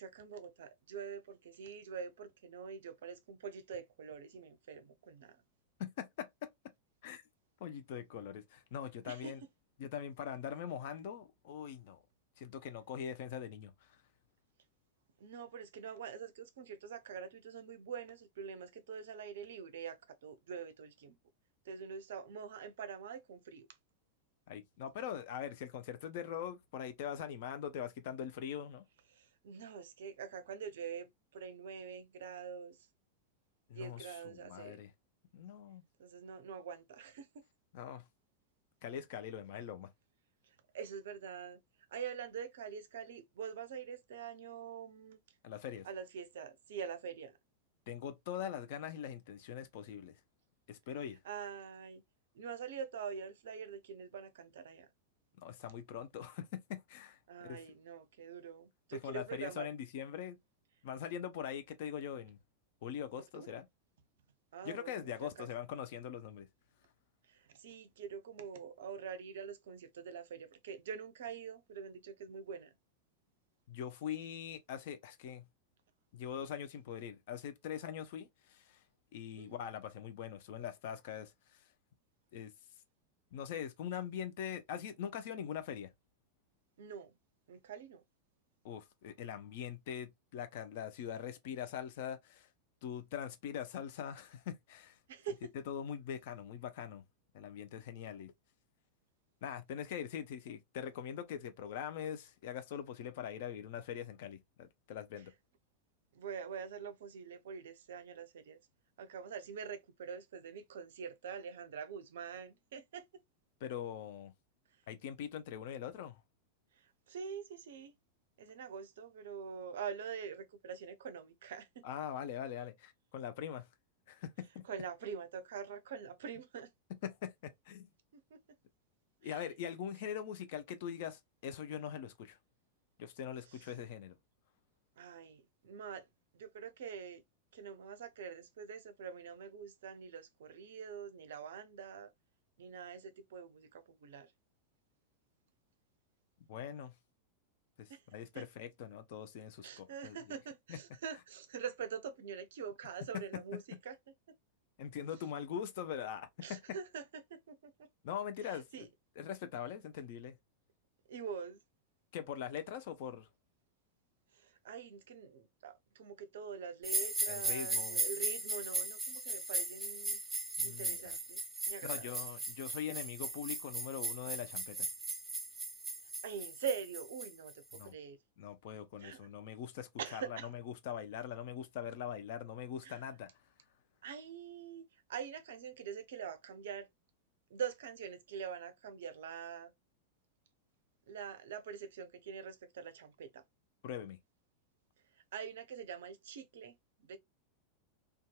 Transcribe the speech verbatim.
acá en Bogotá llueve porque sí, llueve porque no, y yo parezco un pollito de colores y me enfermo con nada. Pollito de colores. No, yo también, yo también para andarme mojando, uy, no. Siento que no cogí defensa de niño. No, pero es que no aguanta, o sea, es que los conciertos acá gratuitos son muy buenos, el problema es que todo es al aire libre y acá todo llueve todo el tiempo. Entonces uno está moja, emparamado y con frío. Ahí. No, pero a ver, si el concierto es de rock, por ahí te vas animando, te vas quitando el frío, ¿no? No, es que acá cuando llueve por ahí nueve grados, diez No, su grados hace, madre. No, entonces no, no aguanta. no. Cali es Cali, lo demás es Loma. Eso es verdad. Ay, hablando de Cali, es Cali, ¿vos vas a ir este año mm, A las a ferias. las fiestas? Sí, a la feria. Tengo todas las ganas y las intenciones posibles. Espero ir. Ay, no ha salido todavía el flyer de quiénes van a cantar allá. No, está muy pronto. Es- Ay, no, qué duro. Pues Yo como quiero las ferias son en programar. diciembre, van saliendo por ahí, ¿qué te digo yo? En julio, agosto, ¿será? Ah, Yo creo que bueno, desde ya agosto se van casi. conociendo los nombres. Sí, quiero como ahorrar ir a los conciertos de la feria, porque yo nunca he ido, pero me han dicho que es muy buena. Yo fui hace, es que llevo dos años sin poder ir. Hace tres años fui y Ujú. guau, la pasé muy bueno. Estuve en las tascas. Es, no sé, es como un ambiente. Así, nunca ha sido ninguna feria. No, en Cali no. Uf, e- el ambiente, la, ca- la ciudad respira salsa, tú transpiras salsa. Se siente todo muy bacano, muy bacano. El ambiente es genial. Y, nada, tenés que ir, sí, sí, sí. Te recomiendo que te programes y hagas todo lo posible para ir a vivir unas ferias en Cali. Te las vendo. Voy a, voy a hacer lo posible por ir este año a las ferias. Acá vamos a ver si me recupero después de mi concierto de Alejandra Guzmán. Pero hay tiempito entre uno y el otro. Sí, sí, sí. Es en agosto, pero hablo de recuperación económica. Ah, vale, vale, vale. Con la prima. Con la prima, tocarla con la prima. Y a ver, ¿y algún género musical que tú digas, eso yo no se lo escucho? Yo a usted no le escucho ese género. Ay, ma, yo creo que, que no me vas a creer después de eso, pero a mí no me gustan ni los corridos, ni la banda, ni nada de ese tipo de música popular. Bueno, pues nadie es perfecto, ¿no? Todos tienen sus cosas. y- Respeto tu opinión equivocada sobre la música. Entiendo tu mal gusto, pero... ah. No, mentiras. Sí, Es respetable, es entendible. ¿y vos? ¿Que por las letras o por Ay, es que ah, como que todo, las el letras, ritmo? el ritmo, no, no como que me parecen Mm, ya. interesantes, me No, agradan. yo, yo soy enemigo público número uno de la champeta. Ay, en serio, uy, no te puedo No, creer. no puedo con eso. No me gusta escucharla, no me gusta bailarla, no me gusta verla bailar, no me gusta nada. Ay, hay una canción que yo sé que le va a cambiar, dos canciones que le van a cambiar la, la, la percepción que tiene respecto a la champeta. Pruébeme. Hay una que se llama El Chicle, de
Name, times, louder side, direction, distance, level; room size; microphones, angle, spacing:
voice 1, 0.0-5.4 9.0-9.3 15.2-21.2 21.7-23.7 29.1-32.8 33.7-34.8 36.0-37.3 40.7-41.6 41.9-45.2 45.8-47.4 51.2-52.0 52.3-54.9 57.3-59.7 63.3-63.5 64.5-65.5 67.3-72.7 79.4-79.6 86.8-87.1 87.5-88.0 95.1-95.4 106.1-108.6 109.0-113.0 116.8-117.9 118.4-121.8 124.6-126.7 128.3-128.4 129.2-129.4 133.5-133.7 135.0-136.1 136.3-137.2 137.5-142.1 142.6-144.3 147.9-148.0 148.3-148.5 149.6-153.9 156.4-157.0 157.3-157.7 158.4-158.9 161.1-161.6 164.3-170.2 170.6-172.1 176.2-178.2 179.0-179.2 180.0-180.5 182.8-183.0 184.0-184.8 185.1-186.9 187.5-189.7 191.1-193.4 195.3-197.2, right 7 dB, 60° right, 0.4 m, -45 dB
voice 2, 5.8-6.3 7.0-7.2 7.6-9.4 9.8-12.0 12.4-13.7 24.5-28.8 33.7-34.9 35.3-35.8 37.7-38.0 38.8-39.9 45.4-45.9 47.9-50.1 50.7-51.2 55.4-57.2 57.4-57.6 59.0-60.4 60.8-62.4 62.8-63.7 64.6-66.5 73.7-75.4 76.1-78.8 79.1-81.3 82.3-82.5 83.3-85.9 88.6-92.5 92.8-95.0 95.7-97.0 97.3-98.3 99.4-105.3 113.6-114.3 114.9-116.2 121.8-123.7 124.1-124.6 127.0-127.3 127.7-127.9 129.2-132.4 133.0-134.2 146.5-146.9 147.8-150.2 150.7-150.8 154.8-156.6 158.0-158.9 159.2-160.3 162.1-163.3 167.3-168.0 170.6-171.2 171.8-174.9 177.7-177.9 178.4-183.3 193.8-194.2, left 9 dB, 50° left, 0.5 m, -42 dB
sound 1, 166.8-177.8, right 2 dB, 10° right, 1.0 m, -37 dB
2.6 x 2.3 x 2.2 m
figure-of-eight pair, 90°, 0 cm